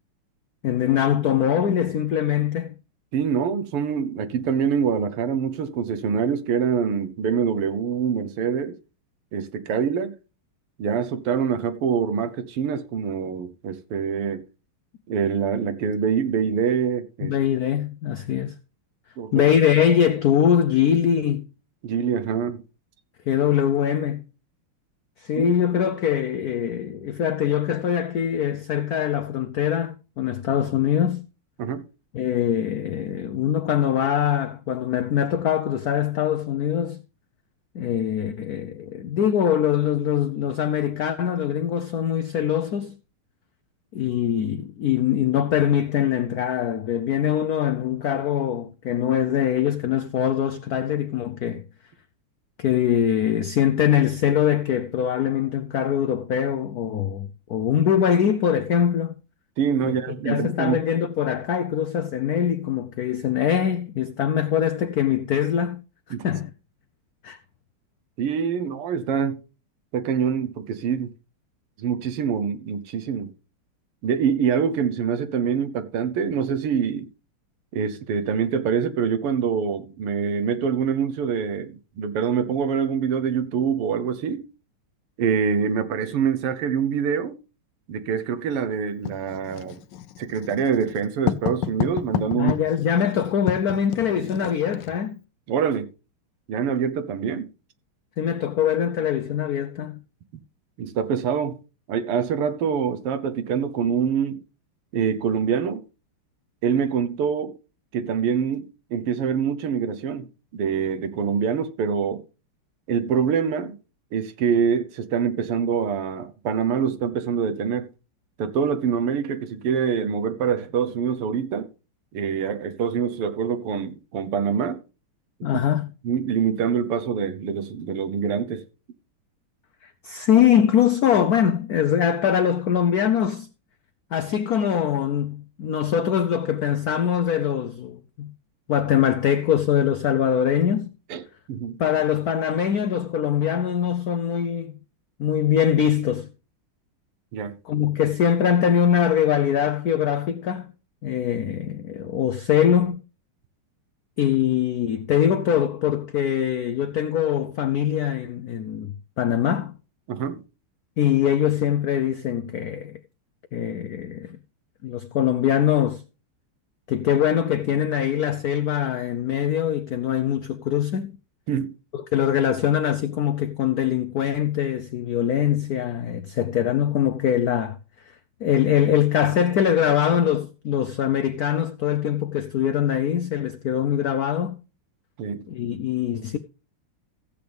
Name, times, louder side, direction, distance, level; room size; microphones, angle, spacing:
voice 1, 0.6-2.7 17.2-18.5 19.3-21.5 23.3-24.2 25.2-31.3 32.1-37.0 37.7-43.0 43.9-51.6 52.6-59.2 59.8-59.9 60.2-65.8 66.2-66.5 67.2-67.4 92.3-95.2 98.2-100.0 125.4-125.9 129.8-133.5 134.1-138.3 138.7-140.9 141.8-144.7 145.2-146.3 147.7-150.7 151.0-153.0 154.2-159.7 161.0-163.0 163.5-164.4 164.8-166.0 166.9-171.1 172.1-177.8 178.4-184.6 185.5-186.4, left 9 dB, 85° left, 0.8 m, -22 dB
voice 2, 3.1-8.8 9.3-10.1 10.8-14.4 15.1-17.3 19.2-19.4 21.8-22.6 25.4-25.5 31.6-31.9 59.6-60.8 66.1-66.3 68.2-69.4 69.9-71.1 71.8-73.3 74.0-77.1 77.7-84.4 85.2-87.4 87.9-89.8 90.2-92.5 95.5-95.9 96.5-97.5 100.8-101.6 101.9-104.4 104.9-105.8 106.6-107.5 107.9-110.3 110.5-112.2 112.9-113.8 114.1-117.9 118.4-121.7 122.1-124.8 126.0-128.6 141.1-141.2 141.5-141.8 147.3-147.6 160.1-160.4 171.5-171.7 185.2-185.4, right 7 dB, 90° right, 2.0 m, -25 dB
Writing, 89.1-95.0, left 10 dB, 65° left, 1.2 m, -30 dB
15.0 x 7.8 x 3.4 m
omnidirectional pair, 2.4 m